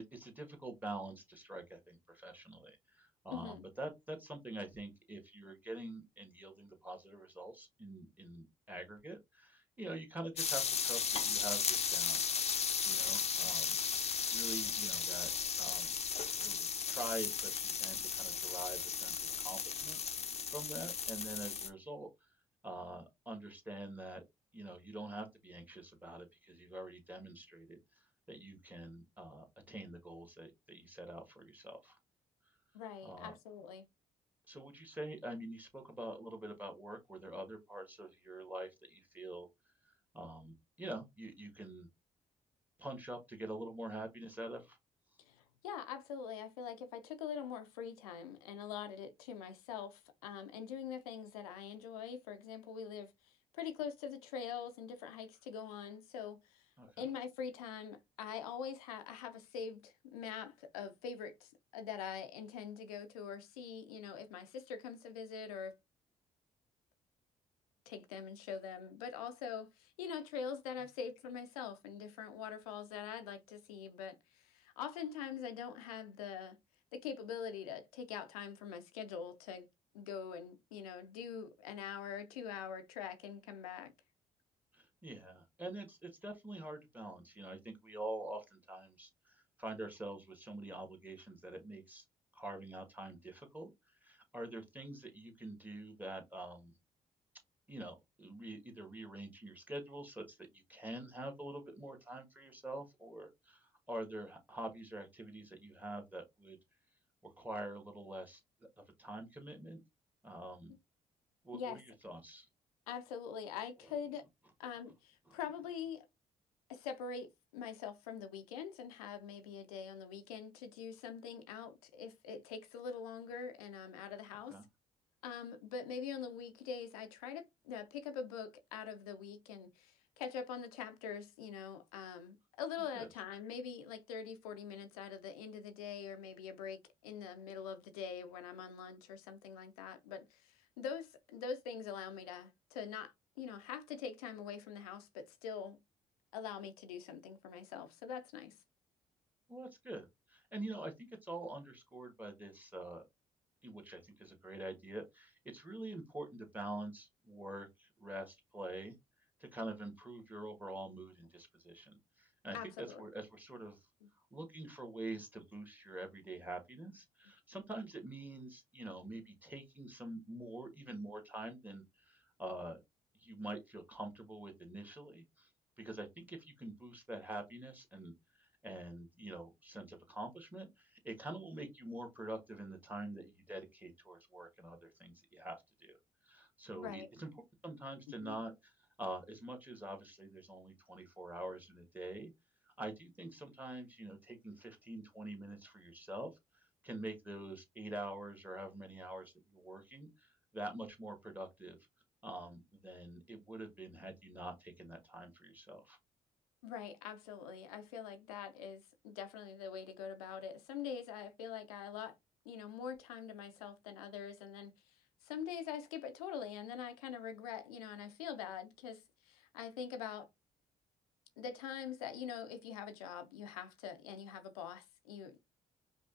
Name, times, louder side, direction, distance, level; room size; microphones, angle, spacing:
voice 1, 0.0-12.2 12.8-13.8 14.1-15.3 15.6-16.0 16.4-16.6 16.9-20.0 20.5-22.1 22.6-24.2 24.5-27.8 28.3-32.0 33.0-33.3 34.5-39.5 40.1-41.9 42.8-44.8 56.8-57.1 84.7-92.0 92.3-93.7 94.0-96.7 97.7-106.6 107.2-109.8 110.2-110.7 111.4-112.5 115.3-115.4 124.5-124.6 132.9-133.1 149.5-153.0 153.6-159.0 159.4-163.8 164.3-172.8 173.2-175.5 175.8-186.0 186.2-187.3 187.6-188.7 189.0-192.3 192.6-201.8 202.2-206.0, right 1 dB, 10° right, 1.4 m, -46 dB
voice 2, 3.3-3.7 32.7-33.9 45.3-56.7 57.0-65.8 67.9-76.6 76.9-79.7 79.9-83.9 111.5-111.8 112.9-114.2 114.6-116.1 116.7-124.6 125.2-145.8 146.3-148.6 162.5-163.1 164.0-164.1 186.7-187.1 188.2-188.4 206.6-212.1 212.5-214.7 215.2-220.3 221.4-225.4, left 7 dB, 85° left, 0.4 m, -44 dB
sound 1, 10.4-21.7, left 7 dB, 35° left, 0.5 m, -35 dB
5.0 x 2.3 x 2.4 m
hypercardioid pair, 45°, 18 cm